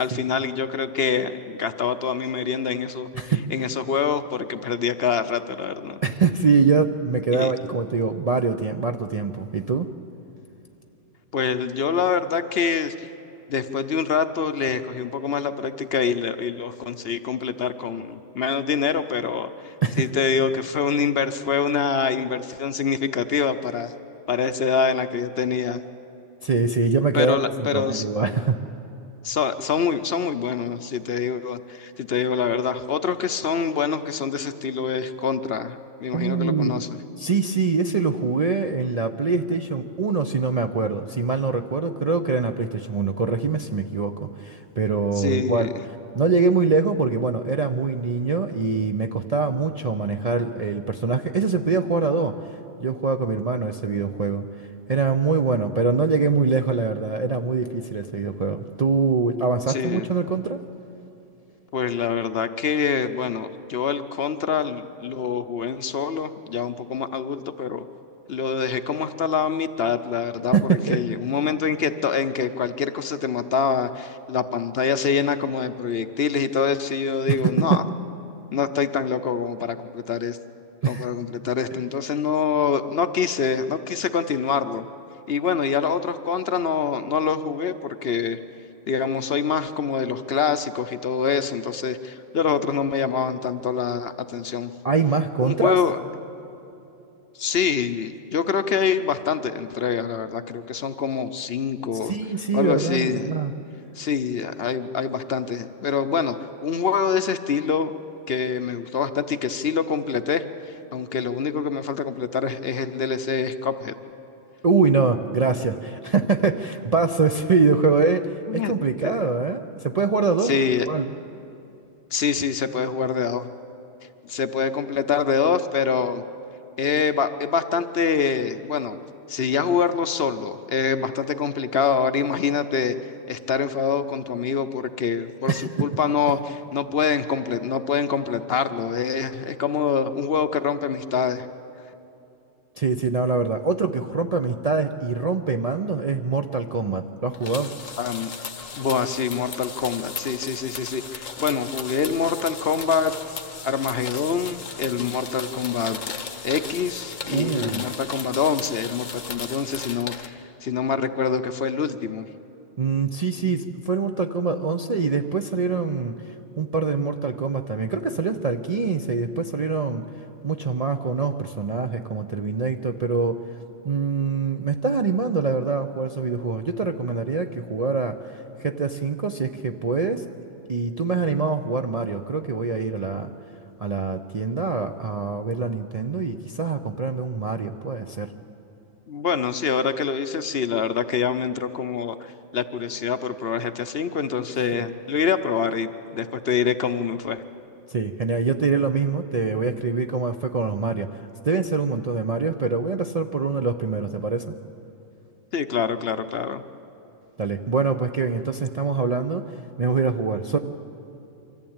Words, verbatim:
al final yo creo que gastaba toda mi merienda en esos, en esos juegos porque perdía cada rato, la verdad. Sí, yo me quedaba, y, como te digo, varios tiempo, harto tiempo. ¿Y tú? Pues yo la verdad que después de un rato le cogí un poco más la práctica y, le, y los conseguí completar con menos dinero, pero sí te digo que fue, un invers, fue una inversión significativa para, para esa edad en la que yo tenía. Sí, sí, yo me Pero, quedaba la- sin pero comer igual. son, son muy, son muy buenos, si te digo, si te digo la verdad. Otros que son buenos, que son de ese estilo, es Contra. Me imagino que lo conoces. Mm, sí, sí, ese lo jugué en la PlayStation uno, si no me acuerdo. Si mal no recuerdo, creo que era en la PlayStation uno. Corregime si me equivoco. Pero igual, Sí, no llegué muy lejos porque, bueno, era muy niño y me costaba mucho manejar el personaje. Ese se podía jugar a dos. Yo jugaba con mi hermano ese videojuego. Era muy bueno, pero no llegué muy lejos, la verdad. Era muy difícil ese videojuego. ¿Tú avanzaste mucho en el sí. Contra? Pues la verdad que, bueno, yo el Contra lo jugué en solo, ya un poco más adulto, pero lo dejé como hasta la mitad, la verdad, porque un momento en que, to- en que cualquier cosa te mataba, la pantalla se llena como de proyectiles y todo eso, y yo digo, no, no estoy tan loco como para completar esto, como para completar esto. Entonces no, no quise, no quise continuarlo. Y bueno, ya los otros Contra no, no los jugué porque digamos, soy más como de los clásicos y todo eso, entonces de los otros no me llamaban tanto la atención. ¿Hay más Un contras? juego, sí, yo creo que hay bastantes entregas, la verdad, creo que son como cinco Sí, o sí, algo verdad, así. verdad. Sí, hay, hay bastantes. Pero bueno, un juego de ese estilo que me gustó bastante y que sí lo completé, aunque lo único que me falta completar es, es el D L C, es Cuphead. Uy, no, gracias. Paso ese videojuego, eh. Es complicado, ¿eh? Se puede jugar de a dos, Sí, igual. sí, sí, se puede jugar de a dos. Se puede completar de dos, pero es, ba- es bastante, bueno, si ya jugarlo solo es bastante complicado, ahora imagínate estar enfadado con tu amigo porque por su culpa no, no pueden comple- no pueden completarlo. Es, es como un juego que rompe amistades. Sí, sí, no, la verdad. Otro que rompe amistades y rompe mandos es Mortal Kombat. ¿Lo has jugado? Am, vos así, Mortal Kombat, sí, sí, sí, sí, sí. Bueno, jugué el Mortal Kombat Armageddon, el Mortal Kombat X y el Uh. Mortal Kombat once, el Mortal Kombat once si no, si no mal recuerdo que fue el último. Mm, sí, sí, fue el Mortal Kombat once y después salieron un par de Mortal Kombat también. Creo que salió hasta el quince y después salieron muchos más con nuevos personajes como Terminator, pero mm, me estás animando la verdad a jugar esos videojuegos. Yo te recomendaría que jugara G T A cinco si es que puedes y tú me has animado a jugar Mario. Creo que voy a ir a la, a la tienda a, a ver la Nintendo y quizás a comprarme un Mario, puede ser. Bueno, sí, ahora que lo dices, sí, la verdad que ya me entró como la curiosidad por probar G T A cinco, entonces lo iré a probar y después te diré cómo me fue. Sí, genial. Yo te diré lo mismo, te voy a escribir cómo fue con los Mario. Deben ser un montón de Marios, pero voy a empezar por uno de los primeros, ¿te parece? Sí, claro, claro, claro. Dale. Bueno, pues Kevin, entonces estamos hablando, me voy a ir a jugar. So-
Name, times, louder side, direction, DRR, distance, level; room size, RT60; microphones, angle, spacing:
voice 1, 0.0-6.0 7.3-7.5 11.3-13.1 13.5-23.9 24.3-25.8 27.1-28.0 29.2-36.9 45.2-45.7 59.7-60.1 61.7-67.8 68.3-70.5 70.9-77.8 78.5-80.4 80.9-84.8 85.3-88.4 88.9-94.7 95.4-96.0 97.4-102.1 102.5-103.3 104.0-106.4 106.6-107.9 108.3-113.9 118.5-118.7 119.0-119.3 120.4-120.9 122.1-123.5 124.2-126.2 126.8-129.0 129.3-132.9 133.3-141.5 148.0-148.3 148.8-153.2 153.6-156.1 156.4-162.3 189.1-197.4 205.5-206.6, left 6 dB, 60° left, 11 dB, 0.8 m, -25 dB
voice 2, 6.0-9.9 19.8-20.1 26.4-28.6 36.1-36.8 37.2-45.7 46.1-52.4 52.8-54.5 54.9-60.6 70.5-71.0 77.3-77.8 80.8-81.1 94.8-95.8 102.0-103.5 114.6-120.5 120.9-121.1 135.5-135.9 142.8-147.7 157.3-157.8 162.8-166.2 166.6-170.0 170.4-173.4 173.8-178.2 178.6-180.2 180.7-183.3 183.8-188.3 194.7-194.8 197.9-201.1 201.4-204.5 207.4-209.5 209.8-210.6, right 4 dB, 45° right, 6 dB, 0.5 m, -24 dB
sound 1, 147.3-160.3, left 5 dB, 85° left, 1.5 m, -36 dB
24.0 x 14.5 x 8.7 m, 2.9 s
omnidirectional pair, 1.3 m